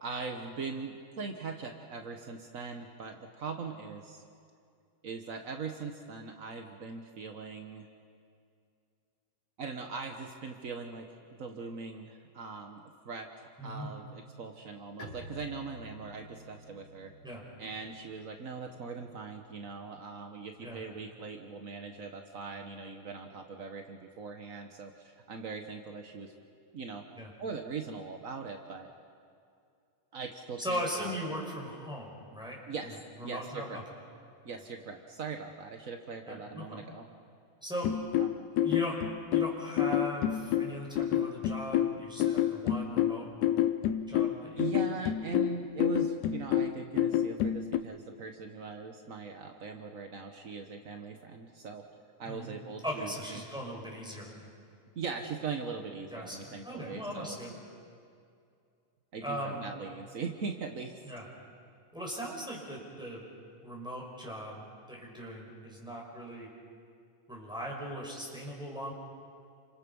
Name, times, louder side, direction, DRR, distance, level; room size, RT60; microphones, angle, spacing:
voice 1, 0.0-4.2 5.0-7.9 9.6-11.0 11.4-17.1 17.6-26.3 26.7-27.0 27.4-28.9 30.1-31.1 32.7-32.9 33.2-33.8 34.4-37.0 38.2-38.3 44.6-51.8 52.2-53.4 54.9-57.4 59.1-61.0, right 5 dB, 70° right, 4 dB, 0.7 m, -41 dB
voice 2, 13.6-13.9 17.2-17.4 20.6-20.8 27.2-27.3 30.6-33.8 36.3-36.8 37.6-37.9 38.5-39.0 39.3-43.3 44.1-45.0 52.2-52.6 52.8-54.5 56.1-57.5 59.2-59.6 61.0-61.3 61.9-63.2 63.6-64.6 64.9-66.5 67.3-68.9, equal, ahead, -2 dB, 5.3 m, -39 dB
Bowed string instrument, 15.0-20.6, left 1 dB, 60° left, 4.8 m, -51 dB
sound 1, 37.8-47.8, left 11 dB, 85° left, 2.2 m, -28 dB
29.5 x 26.5 x 5.5 m, 2.4 s
omnidirectional pair, 3.3 m